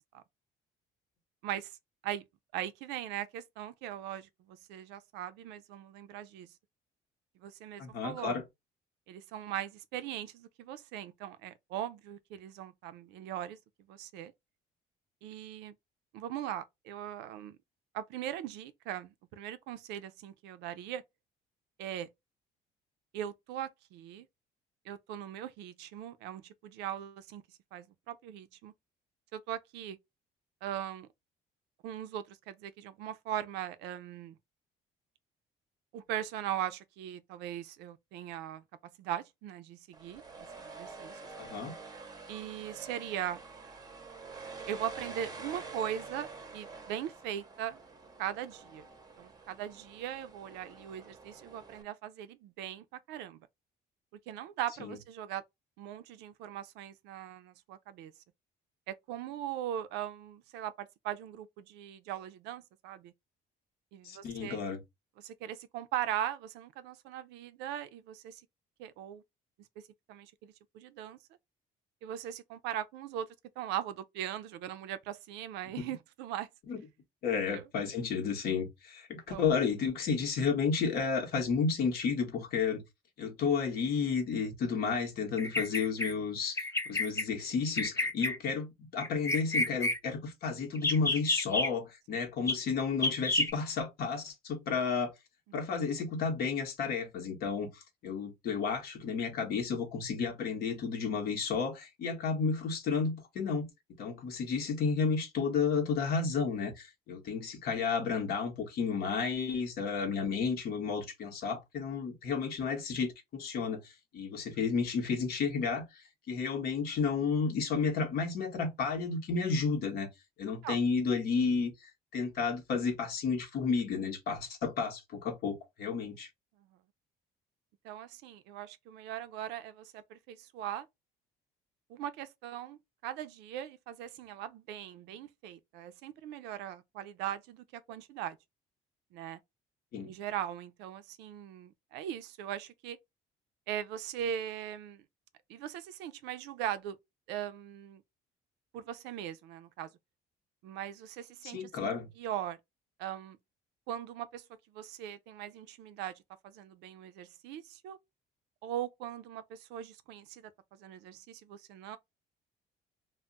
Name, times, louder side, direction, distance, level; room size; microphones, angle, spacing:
voice 1, 1.4-1.8 2.0-2.2 2.5-6.5 7.4-8.3 9.1-13.6 13.9-14.3 15.2-15.8 16.1-17.6 17.9-21.0 21.8-22.1 23.1-24.3 24.9-27.4 27.7-28.7 29.3-30.0 30.6-31.1 31.8-34.4 35.9-38.6 39.0-41.2 42.3-43.4 44.7-47.8 48.2-48.9 49.2-53.5 54.3-55.4 55.8-58.1 58.9-63.1 63.9-64.6 65.2-68.4 68.8-69.2 70.1-71.2 72.0-73.3 73.6-76.5 77.4-77.7 79.3-79.5 120.6-120.8 127.8-130.9 131.9-138.4 139.1-139.4 140.0-143.0 143.7-145.0 145.5-147.0 147.3-148.0 148.7-149.9 150.6-151.9 152.2-152.6 153.0-153.4 153.9-154.4 154.7-156.1 156.4-158.0 158.6-162.0, right 11 dB, 90° right, 0.4 m, -40 dB
voice 2, 7.8-8.4 41.4-41.7 54.8-55.0 64.0-64.8 75.8-75.9 76.7-76.8 77.2-82.8 83.2-95.1 95.5-97.7 98.0-103.7 104.0-113.8 114.1-115.9 116.3-120.1 120.4-121.7 122.1-126.3 139.9-140.1 151.5-152.1, left 5 dB, 65° left, 0.9 m, -32 dB
sound 1, 39.9-51.8, right 4 dB, 25° right, 0.6 m, -48 dB
Bird vocalization bird call bird song, 85.4-86.1 86.6-87.2 87.8-88.4 89.0-90.0 90.7-91.7 92.5-92.6 93.0-93.5, left 2 dB, 15° left, 0.5 m, -30 dB
2.2 x 2.0 x 3.8 m
cardioid pair, 110°, 17 cm